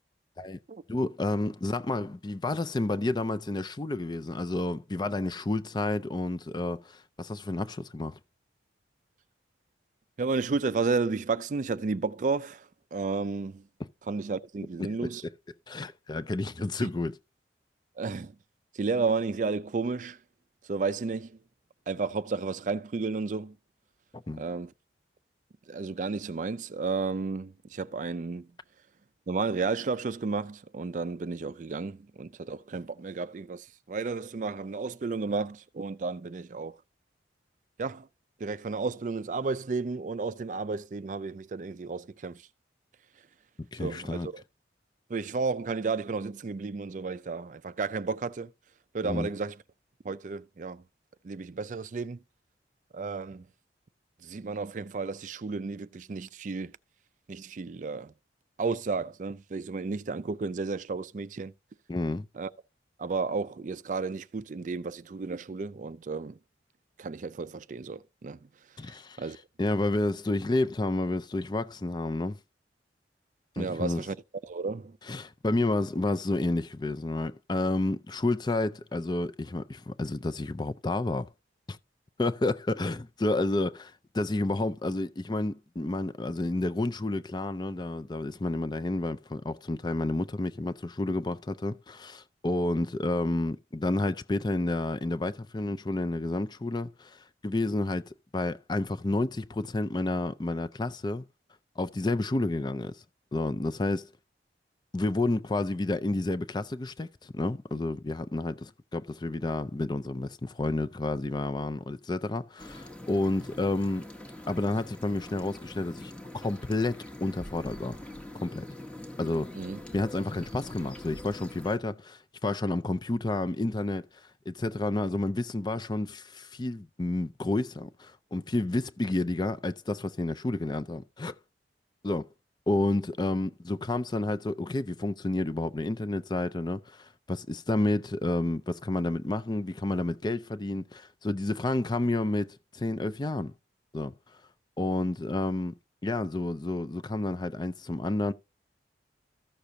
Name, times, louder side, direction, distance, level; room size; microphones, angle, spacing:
voice 1, 0.9-8.2 13.8-13.9 14.8-15.0 15.7-17.2 24.3-24.4 43.6-44.3 49.0-49.3 61.9-62.3 68.8-69.3 69.6-72.4 73.6-74.1 75.0-81.3 81.7-81.8 82.2-101.2 101.8-103.0 103.3-104.1 104.9-114.0 114.5-118.0 118.3-118.6 119.2-119.5 119.9-131.4 132.0-132.3 132.7-143.5 143.9-144.1 144.8-145.7 146.0-148.3, left 2 dB, 25° left, 0.4 m, -30 dB
voice 2, 10.2-13.6 14.1-15.2 16.8-16.9 18.0-18.3 18.7-20.2 20.7-21.4 21.9-23.5 24.4-24.7 25.7-28.5 29.3-36.8 37.8-38.1 38.4-42.4 43.8-44.2 45.1-48.5 48.9-49.6 50.0-50.8 51.2-52.2 52.9-53.4 54.2-56.7 57.3-58.1 58.6-61.5 62.4-62.5 63.0-66.4 67.0-68.4 69.2-69.4 73.6-74.2 74.4-75.0 119.5-119.8, right 4 dB, 45° right, 0.4 m, -32 dB
sound 1, 112.6-121.8, left 1 dB, 5° left, 1.0 m, -44 dB
14.0 x 6.6 x 2.7 m
head